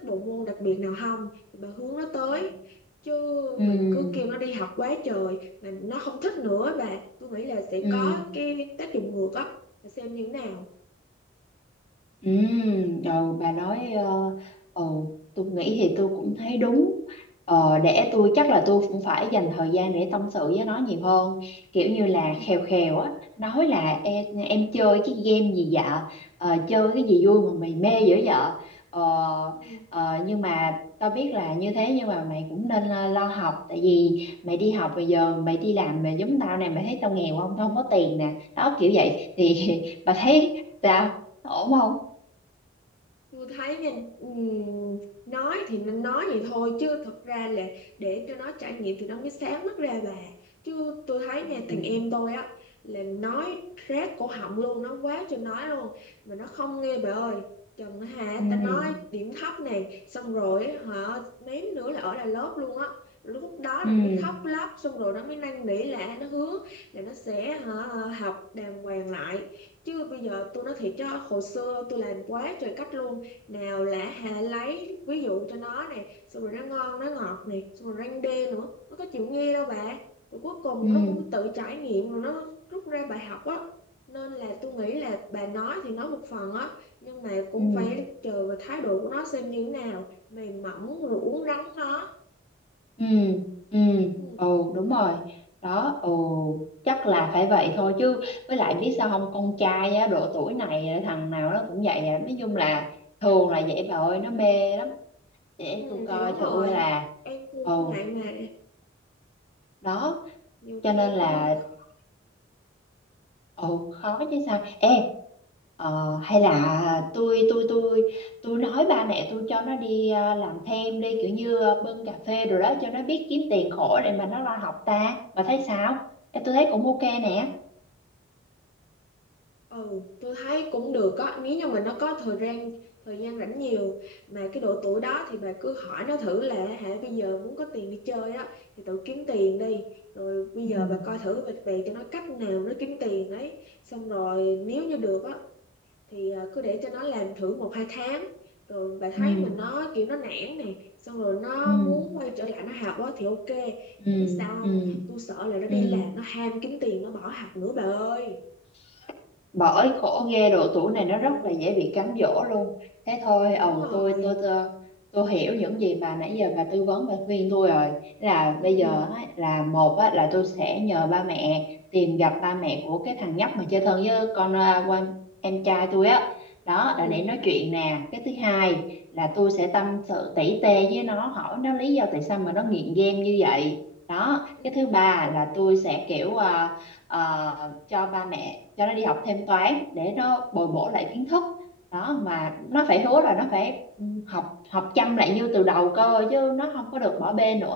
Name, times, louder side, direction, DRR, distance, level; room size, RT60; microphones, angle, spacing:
voice 1, 0.0-2.8 3.0-9.5 9.9-10.6 22.2-22.5 29.5-29.9 39.0-39.1 43.3-57.4 57.8-63.0 63.2-80.0 80.3-83.6 84.1-92.1 94.2-94.4 105.7-106.8 107.2-108.5 110.6-111.5 116.3-116.4 129.7-132.8 133.1-139.8 140.1-145.4 146.1-148.3 148.7-150.8 151.0-154.8 155.1-158.4 161.1-161.6 163.5-164.3 168.6-169.1 176.9-177.2 184.6-185.0, left 1 dB, 45° left, 1 dB, 1.2 m, -31 dB
voice 2, 3.6-4.2 7.8-8.2 12.2-15.1 15.4-17.2 17.5-28.5 28.9-40.5 40.8-41.2 41.4-42.0 51.7-52.0 58.4-58.9 63.8-64.3 80.8-81.2 87.6-87.9 93.0-93.4 93.7-95.2 95.6-96.6 96.8-102.9 103.2-104.9 105.6-107.0 107.7-108.0 109.8-110.2 110.8-111.6 113.6-115.1 115.8-126.0 126.3-127.5 140.8-141.0 149.2-149.5 151.6-152.0 154.0-155.0 155.7-156.1 159.5-162.7 163.1-164.7 165.1-167.9 168.2-171.6 171.9-175.2 175.4-176.3 176.7-178.8 179.1-183.8 184.1-191.5 191.9-197.7, left 1 dB, 30° left, 1 dB, 2.2 m, -24 dB
15.0 x 10.5 x 3.7 m, 0.63 s
head